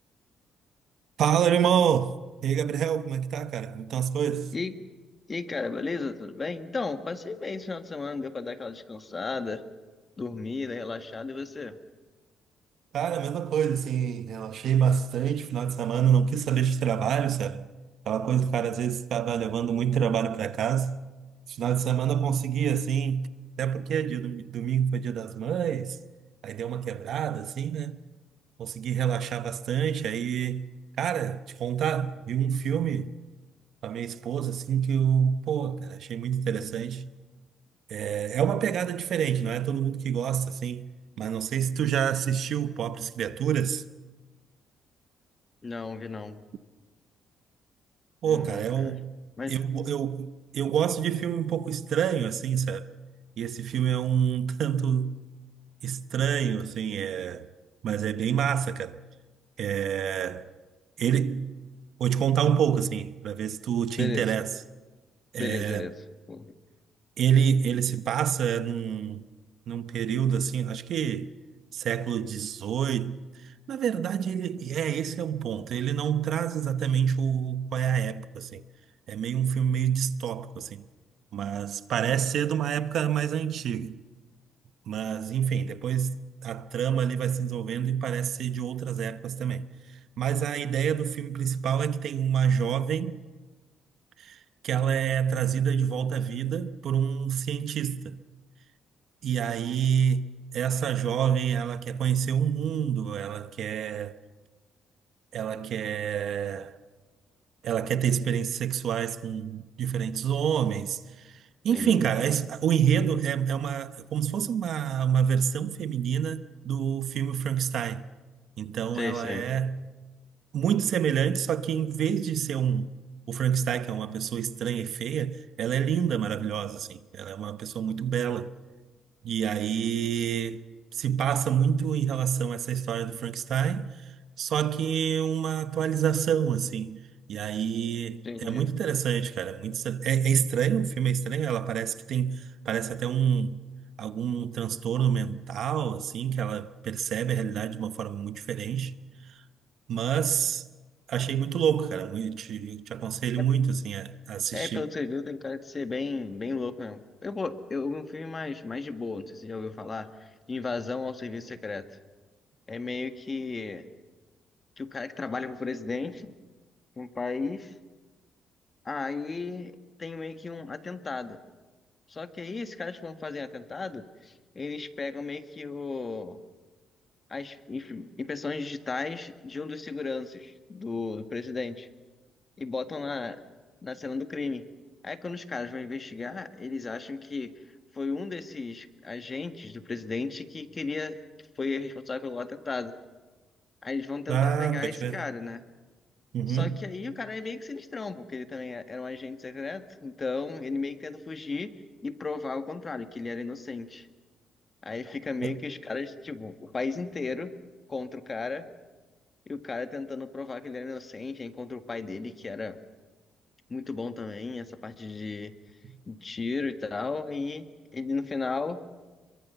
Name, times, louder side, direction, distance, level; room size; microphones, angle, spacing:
voice 1, 1.2-4.5 12.9-17.7 18.1-21.0 21.5-23.3 23.6-26.0 26.4-28.0 28.6-30.7 31.0-33.1 33.8-37.1 37.9-40.9 41.2-43.8 48.2-49.1 49.5-52.9 53.4-55.2 55.8-57.5 57.8-59.0 59.6-60.5 61.0-61.6 62.0-64.5 65.3-65.9 67.2-69.2 69.7-71.3 71.7-78.6 79.1-80.8 81.3-84.0 84.9-89.7 90.2-93.2 94.2-98.2 99.2-100.3 100.5-104.2 105.3-106.8 107.6-118.1 118.6-119.8 120.5-122.9 123.3-128.5 129.2-130.7 130.9-137.0 137.3-143.6 144.0-149.0 149.3-149.4 149.9-150.6 151.1-154.8 194.3-195.2 196.3-196.8 205.4-205.6 215.8-215.9, right 8 dB, 65° right, 1.0 m, -27 dB
voice 2, 5.3-9.6 10.2-11.8 45.6-46.4 48.2-49.0 49.4-49.6 64.0-64.3 65.4-65.9 66.3-66.5 111.7-112.1 118.9-119.5 138.2-138.7 153.4-153.5 154.5-161.9 162.7-163.8 164.8-166.3 167.0-167.7 168.8-171.4 172.1-176.4 177.3-181.9 182.6-183.4 183.8-184.6 185.0-187.5 187.9-191.2 191.5-192.9 193.8-195.6 196.5-201.7 202.0-204.1 204.8-207.5 207.9-208.7 209.5-212.8 213.7-215.5 216.1-217.7 217.9-218.8, left 4 dB, 30° left, 1.6 m, -35 dB
27.0 x 23.0 x 7.0 m
cardioid pair, 100°, 0 cm